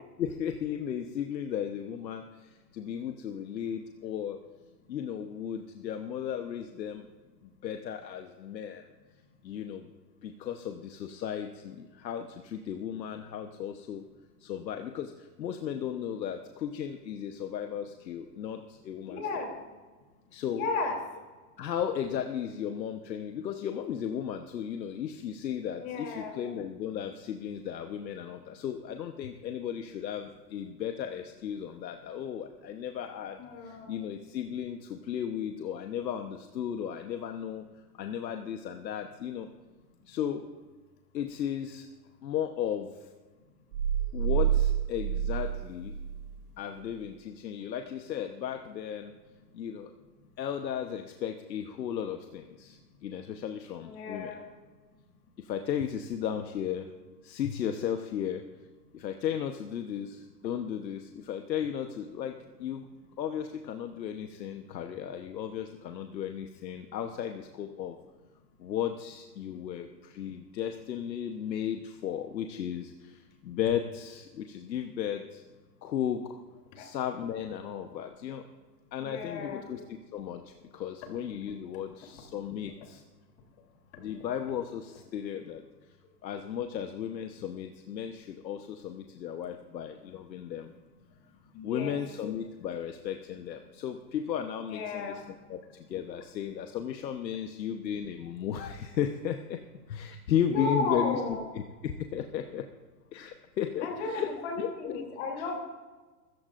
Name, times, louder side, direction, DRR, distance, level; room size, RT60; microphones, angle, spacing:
voice 1, 0.2-4.4 4.9-7.1 7.6-8.9 9.4-9.9 10.2-14.0 14.4-19.2 20.3-20.6 21.6-37.6 37.9-39.5 40.1-40.4 41.1-41.9 42.2-43.1 44.1-45.9 46.6-49.1 49.5-49.9 50.4-54.4 55.4-56.9 57.2-58.4 58.9-62.3 62.6-62.9 63.2-68.0 68.6-75.4 75.8-76.4 76.8-78.4 78.9-83.0 84.0-85.6 86.2-90.7 91.6-99.6 99.9-101.2 101.5-102.7 103.1-104.3 104.6-104.9 105.4-105.5, left 9 dB, 85° left, 5 dB, 1.2 m, -35 dB
voice 2, 19.1-19.5 20.5-21.0 25.8-26.4 33.4-33.9 53.8-54.4 69.5-69.6 76.8-76.9 79.0-79.7 91.5-92.0 94.6-95.2 100.4-101.4 103.8-105.6, left 3 dB, 40° left, 2 dB, 3.3 m, -34 dB
sound 1, 43.7-46.4, right 10 dB, 50° right, 3.6 m, -28 dB
24.0 x 14.5 x 2.6 m, 1.3 s
hypercardioid pair, 155°, 49 cm